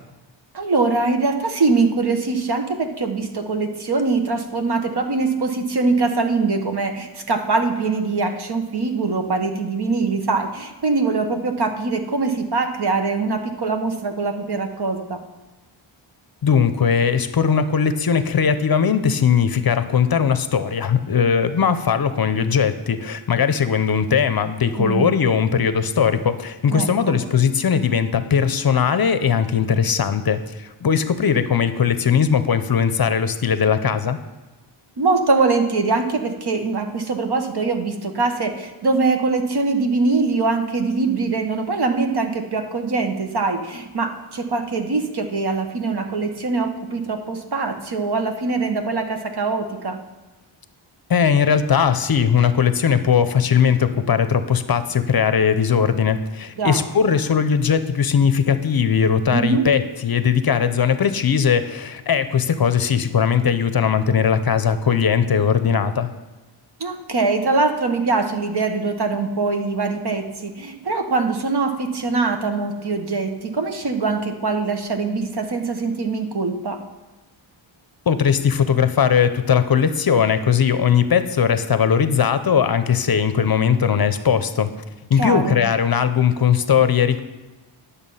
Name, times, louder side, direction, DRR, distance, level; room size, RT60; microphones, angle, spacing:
voice 1, 0.5-15.2 24.7-25.1 26.7-27.2 35.0-50.0 56.6-56.8 59.3-59.7 66.8-76.8 85.2-85.6, right 3 dB, 55° right, 5 dB, 1.1 m, -22 dB
voice 2, 16.4-34.2 51.1-66.1 78.1-84.7 85.1-87.2, left 7 dB, 50° left, 11 dB, 0.6 m, -19 dB
11.0 x 6.9 x 5.5 m, 1.2 s
wide cardioid pair, 130°, 47 cm